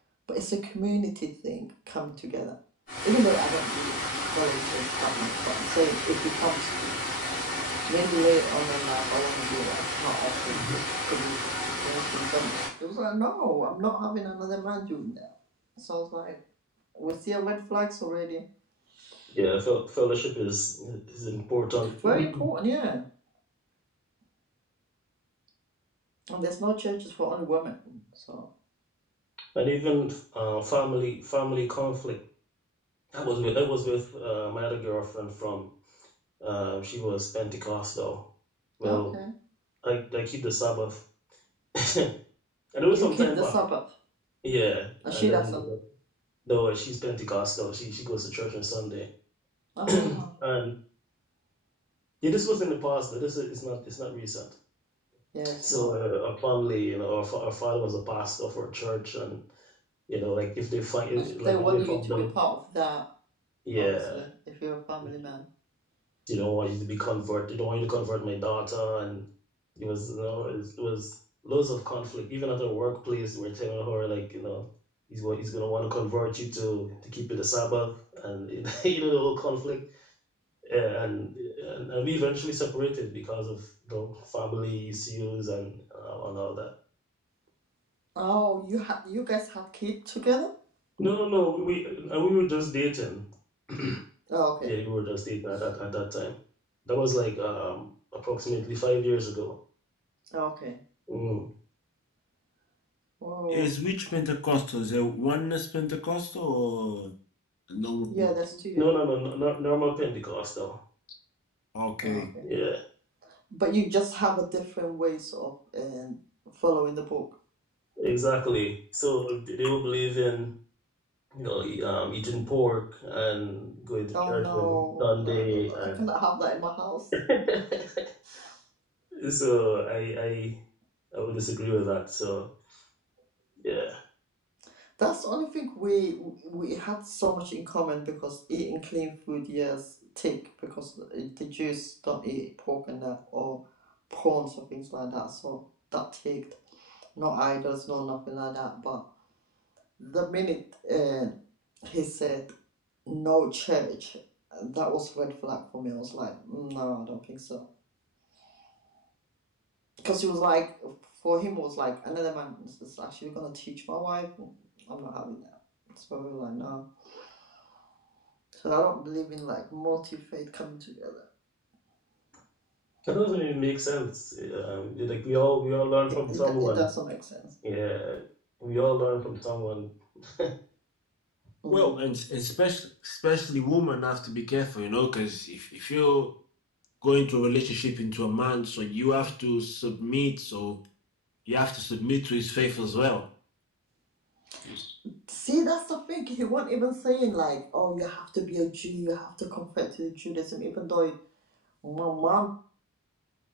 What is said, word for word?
But it's a community thing, come together. Even though I don't really volunteer that much, but I'm saying it becomes maybe later on in life I want to do that, not actually community. It was like, no, I'm not having another man doing that. So I was like, we see red flags already. Yeah, fe- fellowship is is important. Very important, yeah. And there's no churches for only women, so. And even uh, family family conflict. I was with I was with uh, my other girlfriend from. Uh, she was Pentecostal. Well, okay. I I keep the Sabbath. And there was You some keep time the back. Sabbath, Yeah, and and she then doesn't. no, she's Pentecostal. She she goes to church on Sunday. Oh, And yeah, this was in the past. Though. This is it's not it's not recent. yeah, it's So not. uh, our family, you know, our, fa- our father was a pastor for a church, and you know, like if they find But it- they like if they want you found to be them, part of that, yeah, obviously, if you're a family man. you don't want you to be convert. You don't want you to convert my daughter, and it was you know it was, it was loads of conflict. Even at the workplace, we're telling her like you know he's wa- he's gonna want to convert you to to keep it the Sabbath, and you know the whole conflict. Yeah, and, and and we eventually separated because of you know family issues and uh, and all that. Oh, you ha- you guys have kids together? No, no, no. We uh, we were just dating. Oh, okay. Yeah, we were just dating at that at that time. That was like um approximately five years ago. Okay. Mm. Whoa. Is which Pentecostal? Is it oneness Pentecostal or normal? Yeah, that's two. No, no, no, no, no, normal Pentecostal. Okay. Okay. Yeah. But you just have a different ways of um, following the book. Exactly. So they will believe in you know e- um eating pork and going to Oh church every no, no, Sunday no, no. I and cannot have that in my house. so I I I would disagree with that. So yeah. That's the only thing we we had so much in common because eating clean food, yes, tick because the the Jews don't eat pork and that or prawns or things like that. So that ticked. No idols, no nothing like that. But the minute uh, he said no church, that was red flag for me. I was like, no, I don't think so. Because it was like, for him, it was like, another man is actually going to teach my wife. I'm not having that. So we were like, no. So I don't believe in like multi-faith coming together. That doesn't even make sense. Um, like we all we all learn It, from it, it someone. doesn't make sense. Yeah, we all learn from someone. Well, Mm. and especially especially women have to be careful, you know, because if, if you're going to a relationship into a man, so you have to submit, so you have to submit to his faith as well. See, that's the thing. He wasn't even saying like, oh, you have to be a Jew, you have to convert to Judaism, even though my mom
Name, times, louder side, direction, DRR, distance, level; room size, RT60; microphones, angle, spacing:
voice 1, 0.3-2.5 3.0-4.0 4.2-6.9 7.9-10.7 11.1-11.3 11.8-15.3 15.8-16.4 16.9-18.4 19.0-19.4 22.0-23.0 26.3-28.5 38.8-39.3 42.9-43.8 45.0-45.6 49.8-50.3 55.3-55.9 61.2-63.0 63.8-64.3 64.6-65.4 88.2-90.5 94.3-94.7 100.3-100.8 103.2-103.7 108.1-108.8 112.0-112.4 113.5-116.2 116.6-117.2 124.1-127.0 134.7-139.8 140.2-140.4 140.8-143.6 144.1-145.6 145.9-146.4 146.8-149.0 150.0-150.6 150.8-151.3 151.8-152.4 153.1-154.2 154.5-157.6 160.0-160.9 161.2-162.7 163.0-164.5 164.9-165.4 166.0-167.6 168.6-170.0 170.3-171.2 176.3-177.4 181.6-182.1 189.1-189.3 194.5-194.8 195.3-201.1 201.8-202.5, right 3 dB, 45° right, 3 dB, 0.4 m, -30 dB
sound 1, 2.9-12.7, left 1 dB, 40° left, 1.3 m, -31 dB
voice 2, 10.5-10.8 19.3-22.4 29.5-32.2 33.1-35.7 36.4-38.2 38.8-39.1 39.8-41.0 41.7-42.1 42.7-43.5 44.4-45.8 46.5-49.1 49.9-50.7 52.2-54.5 55.6-59.4 60.1-62.3 63.7-64.2 66.3-69.2 69.8-71.1 71.4-74.6 75.1-79.8 80.7-83.6 83.9-85.7 85.9-86.7 91.0-93.2 93.7-94.0 94.6-96.4 96.9-97.9 98.2-99.6 101.1-101.5 108.8-110.8 112.4-112.8 118.0-120.5 121.3-126.0 127.3-127.6 128.3-128.5 129.1-130.6 131.1-132.5 133.6-134.0 173.1-176.8 177.6-178.2 178.6-179.9 180.2-180.5, right 1 dB, 5° left, -3 dB, 0.7 m, -29 dB
voice 3, 103.5-107.1 107.7-108.3 111.7-112.3 181.7-186.3 187.0-190.8 191.5-193.2 194.6-194.9, left 3 dB, 75° left, 6 dB, 0.5 m, -28 dB
2.4 x 2.3 x 2.2 m, 0.39 s
head